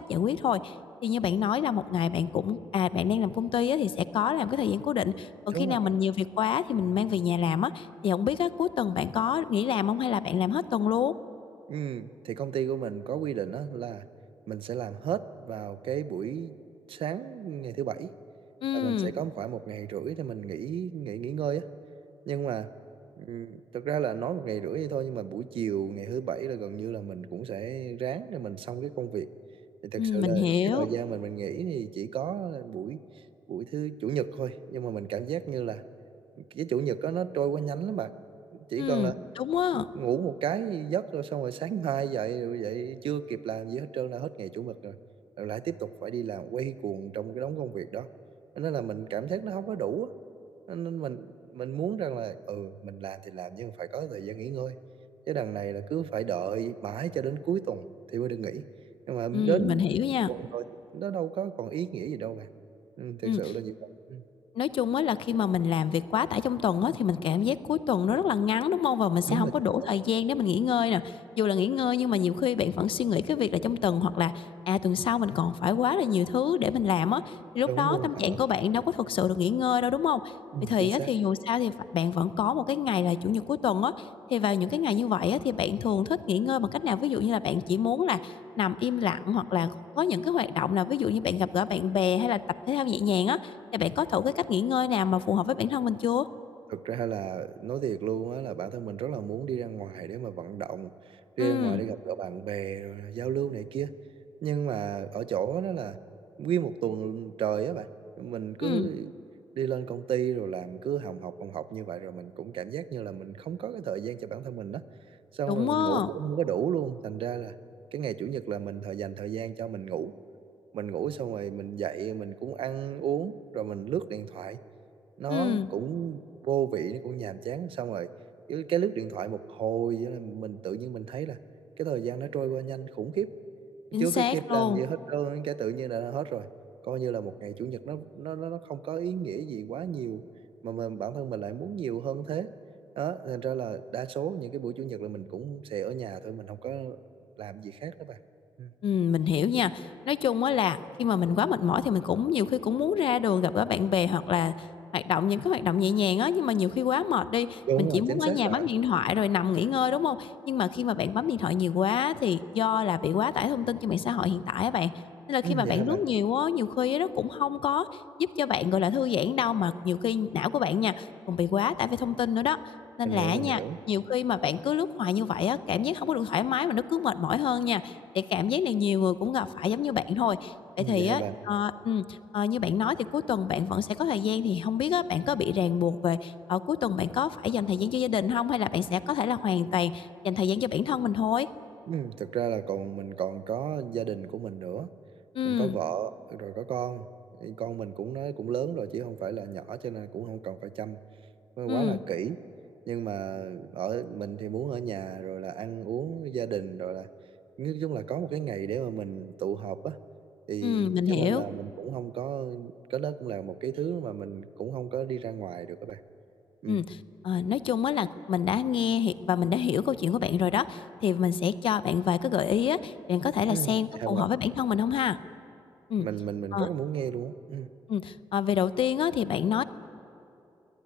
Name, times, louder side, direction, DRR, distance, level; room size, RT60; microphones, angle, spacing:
voice 1, 0.1-0.7 1.0-11.1 18.6-19.1 30.0-30.9 38.8-39.9 59.3-60.3 63.2-63.4 64.6-80.3 80.6-92.4 92.7-96.3 101.4-101.8 108.6-108.9 115.5-116.1 125.3-125.7 133.9-134.8 148.8-154.7 154.9-164.9 165.3-167.9 168.2-172.6 173.0-173.6 173.9-191.5 195.3-195.8 201.7-202.0 210.6-211.4 216.7-217.0 217.2-225.2 225.9-226.1 226.5-226.7 227.9-229.6, left 8 dB, 80° left, 15 dB, 0.7 m, -27 dB
voice 2, 5.5-6.0 11.7-14.1 14.5-16.5 16.9-18.1 18.7-21.7 22.3-22.7 23.2-29.3 29.8-33.0 33.5-35.8 36.4-38.1 38.5-39.2 39.7-45.0 45.4-48.1 48.6-50.1 50.7-54.8 55.3-57.8 58.1-58.6 59.1-59.8 60.3-60.6 60.9-62.5 63.0-64.2 69.3-69.5 69.8-69.9 77.6-78.4 80.5-81.1 96.7-103.9 104.4-106.0 106.4-107.9 108.2-109.1 109.6-114.8 115.3-117.6 117.9-120.1 120.7-124.6 125.2-128.1 128.5-131.4 131.8-133.3 134.0-136.5 136.8-140.2 140.6-142.5 143.0-147.0 147.4-148.2 148.6-148.7 157.7-158.7 165.4-166.0 173.0-173.8 180.8-181.3 191.9-194.9 195.4-197.1 197.4-201.0 201.6-202.4 202.9-207.1 207.6-210.0 210.5-216.0 216.6-216.8 223.5-224.3 226.0-227.7, right 9 dB, 90° right, 15 dB, 0.8 m, -33 dB
22.5 x 19.0 x 9.7 m, 2.7 s
cardioid pair, 95°, 9 cm